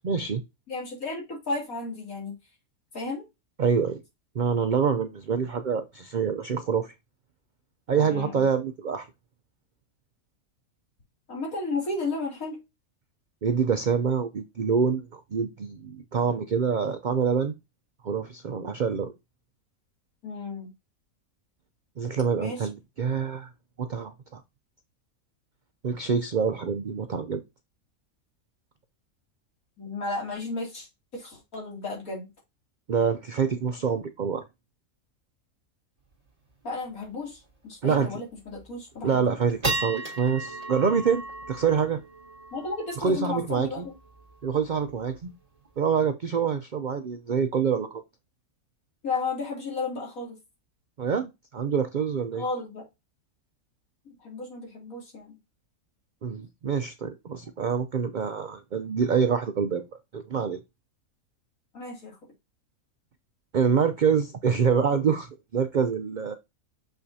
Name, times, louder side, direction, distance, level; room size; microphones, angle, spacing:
voice 1, 0.0-0.4 3.6-4.0 4.3-6.9 7.9-9.1 13.4-17.5 18.0-19.1 22.0-23.5 23.8-24.4 25.8-27.4 32.9-34.4 37.8-38.2 39.0-42.0 43.0-43.9 44.4-45.3 45.8-48.0 51.0-52.4 56.2-59.8 60.1-60.6 63.5-66.3, right 6 dB, 80° right, 0.4 m, -26 dB
voice 2, 0.7-2.3 2.9-3.2 8.0-8.4 11.3-12.6 20.2-20.7 22.4-22.6 29.8-30.9 31.1-32.3 36.6-39.2 42.5-43.9 49.0-50.4 52.4-52.8 54.1-55.4 61.7-62.2, left 3 dB, 70° left, 3.1 m, -33 dB
sound 1, 36.1-36.2 36.5-36.6 37.0-37.2 37.7-37.8 38.4-38.7 39.2-45.7, right 2 dB, 25° right, 2.1 m, -36 dB
6.4 x 5.7 x 2.7 m
omnidirectional pair, 1.5 m